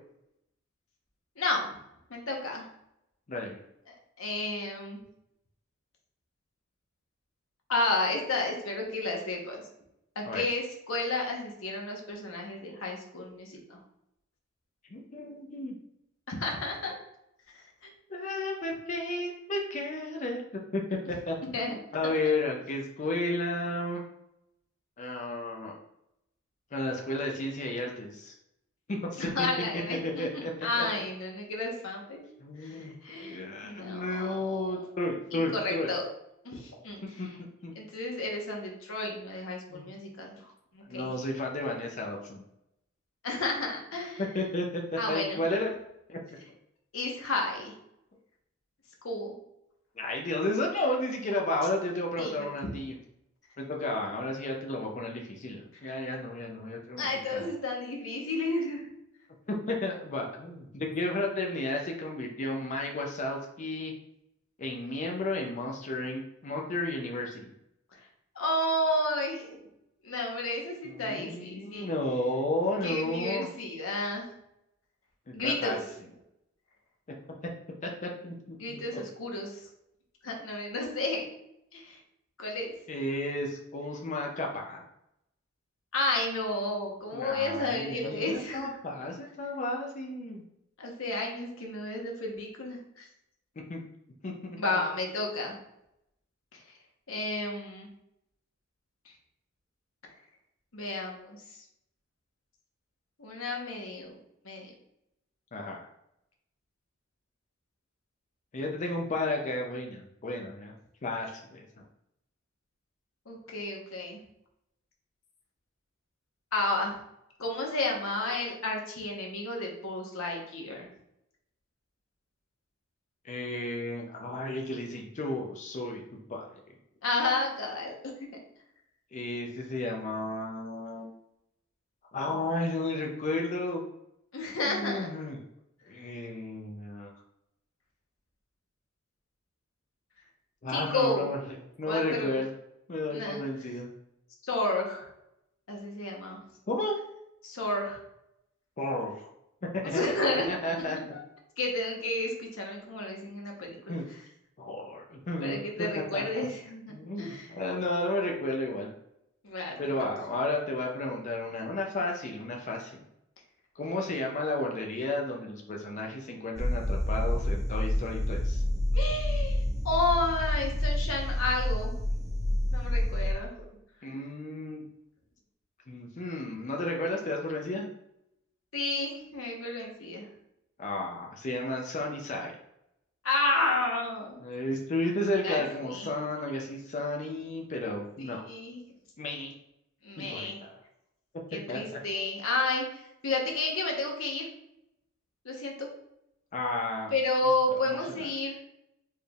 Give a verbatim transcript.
No, me toca. Dale. Em, ah, esta espero que la sepas. ¿A A ver. qué escuela asistieron los personajes de High School Musical? A ver, ¿a qué escuela? Ah, a la Escuela de Ciencia y Artes. No sé. A la gran- Ay, no, no que eras fan, pues. No, No, Troy, Troy, Troy. incorrecto. Entonces eres fan de Troy, no de High School Musical. Ok. No, soy fan de Vanessa Hudson. Ah, bueno. ¿Cuál era? Is High School. Ay, Dios, eso no, ni siquiera va. Ahora yo te voy a Sí, preguntar una a ti. Me tocaba, ahora sí ya te lo voy a poner difícil. Ya, ya no, ya no, ya te lo Ay, todos complicado. están difíciles. Va. ¿De qué fraternidad se convirtió Mike Wazowski en miembro en Monster, Inc- Monster University? Ay, no, hombre, eso sí está Mm, difícil. No, ¿Qué no. universidad? Gritos, Cállate. gritos No. oscuros. No, hombre, no sé. ¿Cuál es? Es Osma Capaz. Ay, no, ¿cómo voy a saber yo Ay, esa eso? está fácil, está fácil. Hace años que no veo esa película. Va, me toca. Em, veamos. Una medio, medio. Ajá. Ya te tengo un par acá, buena, buena, ya. Fácil esa. Ok, ok. Ah, ¿cómo se llamaba el archienemigo de Buzz Lightyear? Eh, ay, el que le dice, yo soy tu padre. Ajá, cabal. Ese se llamaba. Ay, no me recuerdo. Ujú. Eh, Ah, no, no Cinco, me, re- no me cuatro, recuerdo. Me doy por una. vencido. Sorg, así se llamaba. ¿Cómo? Sorg. Oh. Es que tengo que escucharme como lo dicen en la película Por. para que te recuerdes. Ah, no, no me recuerdo igual. Va, te Pero va, toca. ahora te voy a preguntar una, una fácil, una fácil. ¿Cómo se llama la guardería donde los personajes se encuentran atrapados en Toy Story tres? Ay, Sunshine algo. No me recuerdo. Mm, ujú, ¿no te recuerdas? ¿Te das por vencida? Sí, me doy por vencida. Ah, se llama Sunnyside. ¡Ah! Eh, Estuviste cerca, era como Casi. Sun, algo así, Sunny, pero no. Sí. Me, Me. incorrecta. Qué triste. Ay, fíjate que, que me tengo que ir. Lo siento. Ah, Pero listo, no podemos pasa nada. seguir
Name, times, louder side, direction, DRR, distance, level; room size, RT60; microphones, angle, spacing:
voice 1, 1.4-1.7 2.1-2.6 3.9-5.0 7.7-9.6 10.2-13.8 16.3-17.0 17.8-17.9 21.5-21.8 29.2-32.2 32.6-34.7 35.3-36.0 36.4-37.3 37.7-40.3 40.7-41.1 43.2-44.2 45.0-45.4 46.9-47.7 49.0-49.3 52.2-52.4 55.8-55.9 57.0-58.8 68.3-69.6 70.0-71.9 72.8-74.3 75.3-75.8 78.6-79.5 80.2-81.2 81.7-82.0 82.4-82.7 85.9-88.7 90.8-93.1 94.6-95.6 96.5-96.6 97.1-97.9 100.7-101.4 103.2-104.2 104.4-104.7 113.3-114.2 116.5-116.9 117.4-120.9 127.0-127.9 134.3-135.1 140.7-141.3 141.9-142.3 143.1-143.4 144.4-145.1 145.7-146.4 147.4-148.0 149.8-150.5 150.8-151.2 151.6-154.0 155.4-157.5 159.4-159.8 168.9-172.0 172.7-173.5 178.7-180.3 183.2-184.3 185.4-185.6 185.9-186.1 188.2-188.8 190.0-190.6 191.5-192.9 193.2-194.5 195.4-195.9 197.1-198.6, left 2 dB, 90° left, 0 dB, 1.0 m, -31 dB
voice 2, 3.3-3.6 10.3-10.5 14.9-15.8 18.1-24.0 25.0-25.8 26.7-28.3 28.9-29.5 30.0-30.9 32.4-35.9 37.2-37.3 37.6-37.7 39.7-39.9 40.9-42.4 44.2-45.8 46.1-46.2 50.0-52.9 53.6-57.1 57.3-57.5 59.5-63.9 64.6-67.5 70.8-73.5 75.3-75.8 77.4-77.5 77.8-79.0 82.9-84.8 87.1-90.4 93.7-93.8 94.2-94.6 105.5-105.9 108.5-110.7 111.0-111.6 123.2-126.0 126.3-126.6 129.1-131.1 132.1-133.8 134.6-135.4 135.9-137.1 140.6-141.4 141.8-142.5 142.9-143.9 146.7-147.0 148.8-149.3 149.6-150.0 150.3-151.1 153.9-154.1 154.6-155.6 156.1-156.5 156.9-158.9 159.8-163.0 163.8-168.6 174.0-174.8 175.9-177.9 180.8-182.5 184.4-188.5 189.2-189.5 190.2-190.8 191.7-192.0 196.5-197.1 197.7-198.3, left 2 dB, 35° left, 1 dB, 0.5 m, -33 dB
sound 1, 166.6-173.3, left 1 dB, 15° right, 0.4 m, -28 dB
4.4 x 3.3 x 2.3 m, 0.79 s
head